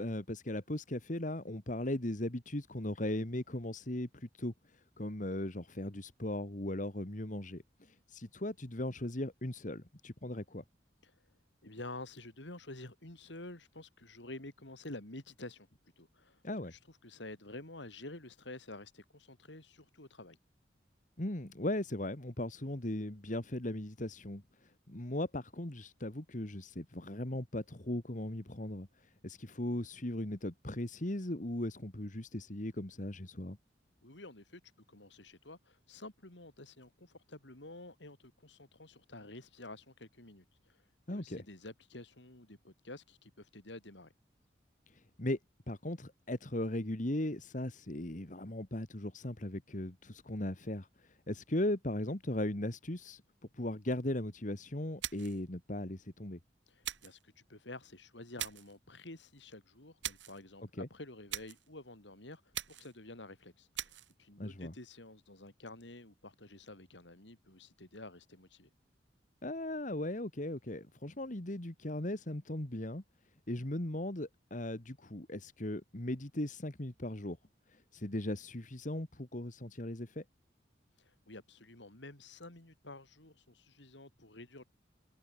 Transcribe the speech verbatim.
Heu, parce qu'à la pause café là, on parlait des habitudes qu'on aurait aimé commencer plus tôt, comme, heu, genre faire du sport ou alors, heu, mieux manger. Si toi, tu devais en choisir une seule, tu prendrais quoi? Eh bien, si je devais en choisir une seule, je pense que j'aurais aimé commencer la méditation plutôt. Ah Parce que ouais. je trouve que ça aide vraiment à gérer le stress et à rester concentré, surtout au travail. Mmh, ouais, c'est vrai, on parle souvent des bienfaits de la méditation. Moi, par contre, je t'avoue que je sais vraiment pas trop comment m'y prendre. Est-ce qu'il faut suivre une méthode précise ou est-ce qu'on peut juste essayer comme ça chez soi? Oui, oui, en effet, tu peux commencer chez toi, simplement en t'asseyant confortablement et en te concentrant sur ta respiration quelques minutes. Il y Ah a aussi OK. des applications ou des podcasts qui, qui peuvent t'aider à démarrer. Mais par contre, être régulier, ça, c'est vraiment pas toujours simple avec, heu, tout ce qu'on a à faire. Est-ce que, par exemple, tu aurais une astuce pour pouvoir garder la motivation et ne pas laisser tomber? Bien, ce que tu peux faire, c'est choisir un moment précis chaque jour, comme par exemple OK, après le réveil ou avant de dormir, pour que ça devienne un réflexe. Et puis ah, je noter vois. tes séances dans un carnet ou partager ça avec un ami peut aussi t'aider à rester motivé. Ah ouais, OK, OK. Franchement, l'idée du carnet, ça me tente bien et je me demande, heu, du coup, est-ce que méditer cinq minutes par jour, c'est déjà suffisant pour ressentir les effets? Oui, absolument. Même cinq minutes par jour sont suffisantes pour réduire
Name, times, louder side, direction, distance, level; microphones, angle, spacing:
voice 1, 0.0-4.5 5.0-7.6 8.1-10.6 16.4-16.7 21.2-24.4 24.9-28.9 29.2-33.6 41.1-41.4 45.2-45.4 45.7-50.9 51.3-53.2 53.6-56.4 60.8-60.9 64.4-64.7 69.4-73.0 73.5-77.4 77.9-80.2, left 1 dB, 45° left, 2.0 m, -38 dB
voice 2, 11.6-15.7 16.0-16.4 16.7-20.4 34.0-34.6 34.9-44.1 56.7-62.4 62.7-68.7 81.0-84.6, left 2 dB, 80° left, 4.3 m, -50 dB
sound 1, 55.0-55.4 56.8-57.2 58.4-58.8 60.0-60.4 61.3-61.7 62.5-63.0 63.7-64.1, right 12 dB, 85° right, 2.8 m, -41 dB
head